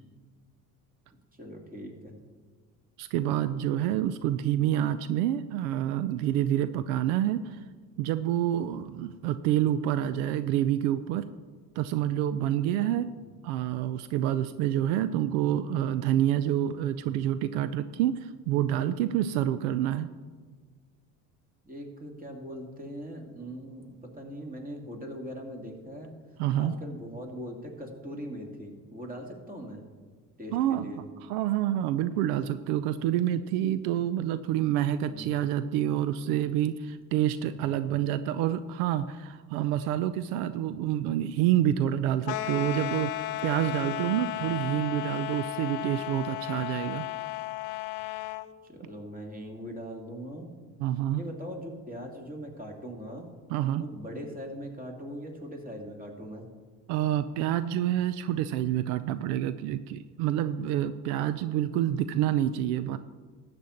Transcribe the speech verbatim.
चलो ठीक है। उसके बाद जो है उसको धीमी आंच में धीरे धीरे पकाना है। जब वो तेल ऊपर आ जाए ग्रेवी के ऊपर तब समझ लो बन गया है। आ, उसके बाद उसमें जो है तुमको धनिया जो छोटी छोटी काट रखी वो डाल के फिर सर्व करना है। एक क्या बोलते हैं, हम्म, पता नहीं, मैंने होटल वगैरह में देखा है हाँ हाँ आजकल बहुत बोलते हैं कस्तूरी मेथी, वो डाल सकता हूँ मैं टेस्ट के लिए? हाँ हाँ हाँ हाँ बिल्कुल डाल सकते हो। कस्तूरी मेथी तो मतलब थोड़ी महक अच्छी आ जाती है और उससे भी टेस्ट अलग बन जाता है। और हाँ, हाँ मसालों के साथ वो हींग भी थोड़ा डाल सकते हो। जब वो प्याज डालते हो ना थोड़ी हींग भी डाल दो, उससे भी टेस्ट बहुत अच्छा आ जाएगा। चलो मैं हींग भी डाल दूंगा। हाँ हाँ ये बताओ जो प्याज जो मैं काटूंगा हाँ हाँ। वो बड़े साइज में काटूं या छोटे साइज में काटूं मैं? अ, प्याज जो है छोटे साइज में काटना पड़ेगा, क्योंकि मतलब अ, प्याज बिल्कुल दिखना नहीं चाहिए।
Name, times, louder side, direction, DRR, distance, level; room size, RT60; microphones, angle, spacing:
voice 1, 1.4-2.2 9.0-9.1 13.1-13.3 21.6-26.1 26.6-29.8 30.4-31.0 35.1-35.4 37.5-37.9 44.3-44.4 48.6-50.5 51.1-53.3 53.8-56.5, equal, 20° right, 1 dB, 2.7 m, -41 dB
voice 2, 3.0-7.6 8.0-11.2 11.8-13.1 13.4-20.1 26.4-26.8 30.5-30.9 31.3-47.1 50.8-51.2 53.5-53.9 56.9-63.0, right 11 dB, 80° right, 13 dB, 0.6 m, -28 dB
sound 1, 42.2-48.5, left 15 dB, 75° left, 0.7 m, -34 dB
13.0 x 4.4 x 8.4 m, 1.5 s
hypercardioid pair, 65°, 44 cm